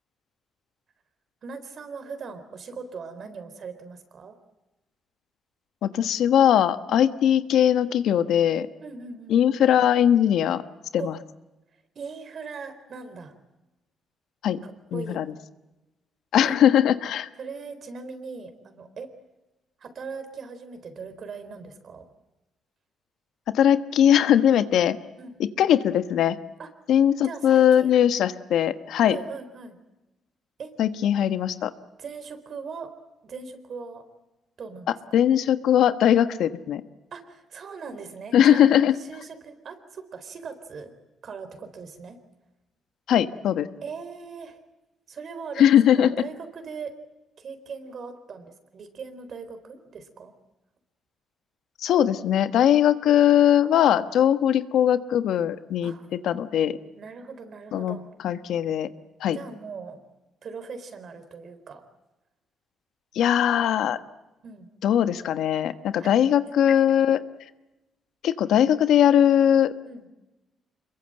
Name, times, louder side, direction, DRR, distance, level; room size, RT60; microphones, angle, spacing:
voice 1, 1.4-4.4 6.9-7.0 8.8-9.4 11.0-11.1 12.0-13.3 14.6-15.2 16.4-16.6 17.4-19.1 19.8-22.1 25.2-25.4 26.6-26.7 27.2-27.9 29.1-29.8 30.6-30.7 32.0-32.9 33.2-34.1 34.6-34.9 37.1-38.7 39.0-40.9 41.2-42.2 43.8-44.6 45.1-45.7 45.9-46.9 47.4-50.3 55.8-56.1 57.0-58.1 59.3-60.0 60.4-61.8 64.4-64.7 66.0-66.1 69.8-70.1, right 5 dB, 55° right, 10 dB, 4.1 m, -39 dB
voice 2, 5.8-8.7 9.3-10.6 10.9-11.2 14.4-14.6 14.9-15.2 16.3-17.3 23.5-25.0 25.6-26.4 26.9-29.2 30.8-31.7 35.1-36.8 38.3-38.9 43.1-43.7 45.6-46.1 51.8-55.9 56.2-56.8 57.7-58.0 58.2-58.9 59.2-59.4 63.1-64.0 64.8-67.2 68.2-69.7, left 10 dB, 75° left, 11 dB, 1.3 m, -20 dB
26.0 x 22.5 x 7.8 m, 1.0 s
cardioid pair, 90°, 0 cm